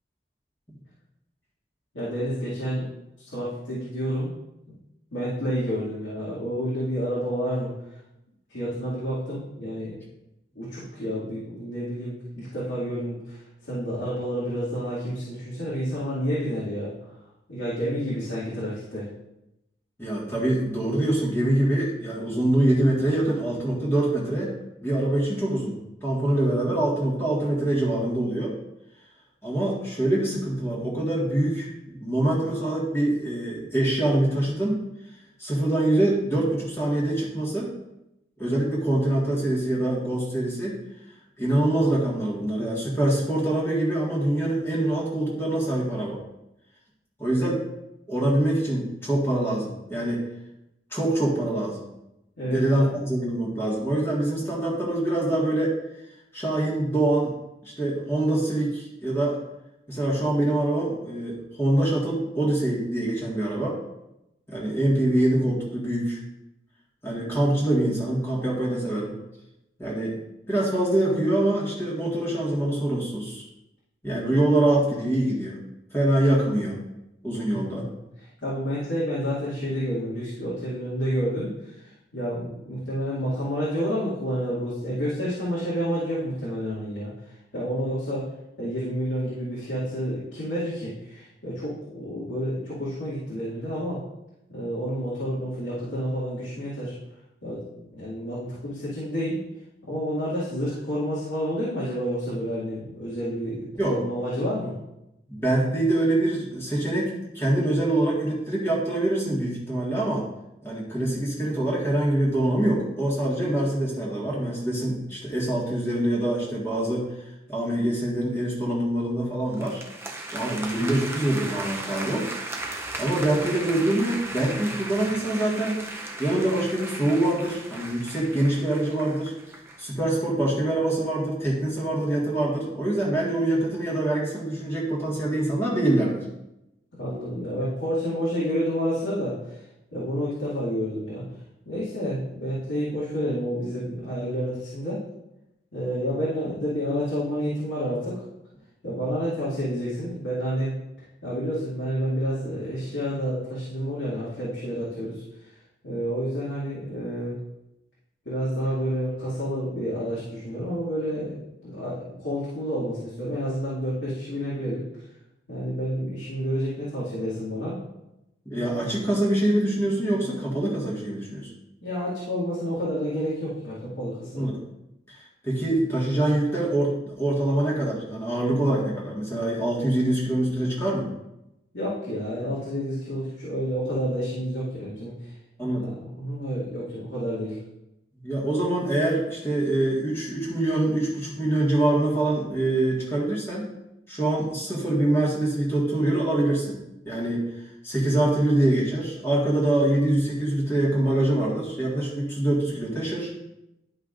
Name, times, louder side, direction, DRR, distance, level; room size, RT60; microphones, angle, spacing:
voice 1, 1.9-2.9 3.2-4.3 5.1-7.7 8.5-9.9 10.6-17.1 17.5-19.1 52.4-53.0 77.5-77.9 78.2-88.3 88.6-94.0 94.5-96.9 97.4-97.6 97.9-99.4 99.9-104.8 137.0-139.6 139.9-141.2 141.6-145.0 145.7-148.2 148.8-155.5 155.8-157.4 158.3-161.4 161.6-164.8 165.5-167.8 171.8-174.5 181.7-185.3 185.8-187.6, equal, 90° left, -9 dB, 2.4 m, -29 dB
voice 2, 20.0-24.5 24.8-28.5 29.4-34.8 35.4-37.7 38.4-40.8 41.4-46.2 47.2-47.6 48.1-50.2 50.9-51.8 52.5-55.7 56.3-57.3 57.6-59.4 59.9-63.8 64.5-66.2 67.0-69.2 69.8-70.2 70.5-73.4 74.0-75.6 75.9-76.8 77.2-77.9 103.8-104.0 105.3-110.2 110.6-117.0 117.5-119.8 120.3-122.3 123.0-125.8 126.2-129.3 129.8-136.3 168.4-171.5 174.3-174.6 175.1-175.2 175.4-181.1 185.6-185.9 188.2-193.7 194.1-197.5 197.8-203.3, right 1 dB, 15° left, -5 dB, 1.7 m, -24 dB
sound 1, 119.5-129.9, right 2 dB, 15° right, 0.6 m, -36 dB
12.0 x 5.6 x 2.6 m, 0.90 s
head